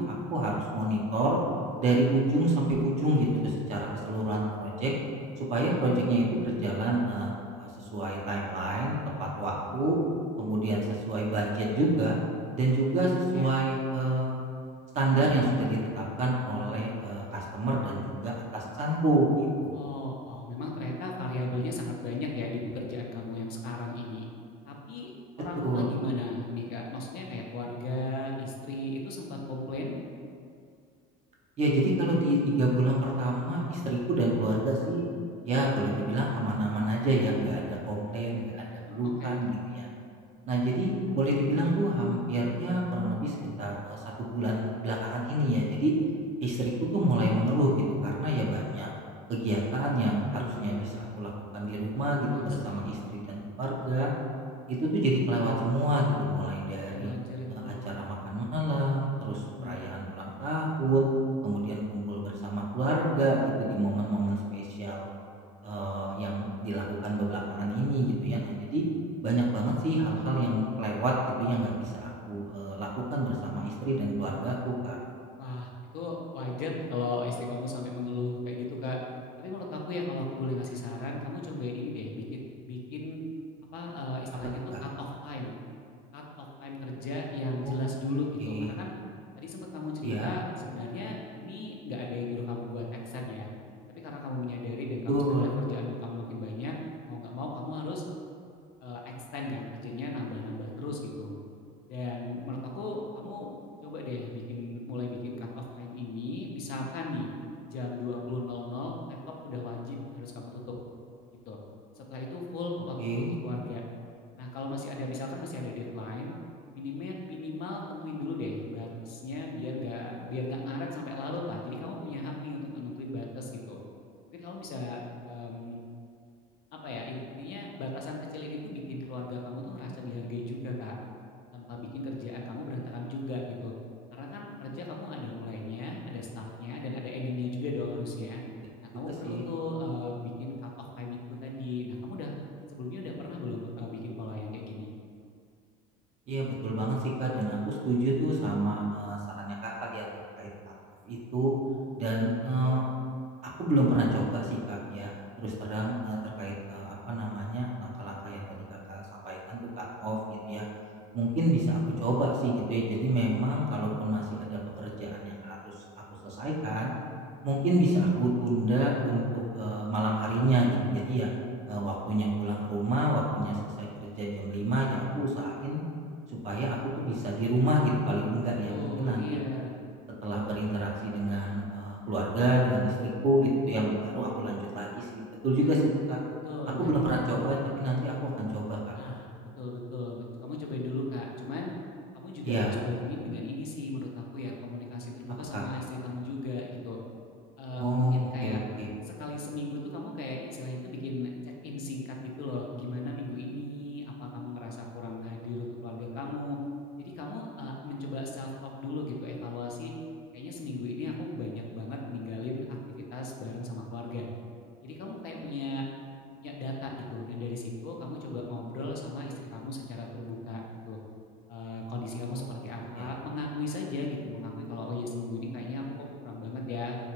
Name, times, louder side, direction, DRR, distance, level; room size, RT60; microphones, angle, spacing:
voice 1, 0.0-1.4 1.8-4.9 5.4-7.3 7.6-10.0 10.4-12.2 12.5-14.4 14.9-19.9 25.6-25.9 31.6-35.0 35.4-38.6 38.9-39.9 40.5-45.9 46.4-47.7 48.0-48.9 49.3-54.1 54.7-57.1 57.6-61.1 61.4-65.1 65.6-68.8 69.2-71.1 71.4-75.0 84.7-84.8 87.6-88.0 88.5-88.7 90.0-90.3 95.1-95.5 113.0-113.3 139.2-139.4 146.3-150.0 150.4-150.5 151.0-151.5 152.0-152.8 153.4-155.1 155.4-160.6 161.1-165.7 166.2-166.9 167.4-171.3 171.7-173.9 174.2-175.8 176.4-179.2 180.2-185.8 186.1-186.2 186.8-189.0 192.4-192.7 195.5-195.6 197.8-198.9 222.3-222.5 223.0-223.1, right 1 dB, 40° right, -2 dB, 0.6 m, -28 dB
voice 2, 13.0-13.5 19.7-24.3 24.6-25.1 25.4-30.0 38.9-39.4 50.2-51.2 52.0-53.0 56.9-57.9 59.5-59.8 75.4-79.0 79.4-83.2 83.7-85.6 86.1-88.9 89.4-93.5 93.9-96.8 97.0-98.0 98.8-101.3 101.9-107.3 107.7-110.7 111.5-111.6 112.0-113.8 114.4-116.3 116.7-123.8 124.3-125.8 126.7-130.9 131.5-133.7 134.1-138.4 138.8-142.3 142.7-144.9 178.7-179.7 185.6-185.8 186.4-186.9 188.9-189.3 189.6-191.7 192.1-197.0 197.6-198.6 199.0-206.6 207.0-209.9 210.3-212.8 213.1-214.3 214.8-215.8 216.4-220.6 220.9-221.0 221.5-227.0, left 2 dB, 60° left, 0 dB, 0.5 m, -36 dB
3.6 x 2.1 x 2.9 m, 2.2 s
cardioid pair, 120°, 18 cm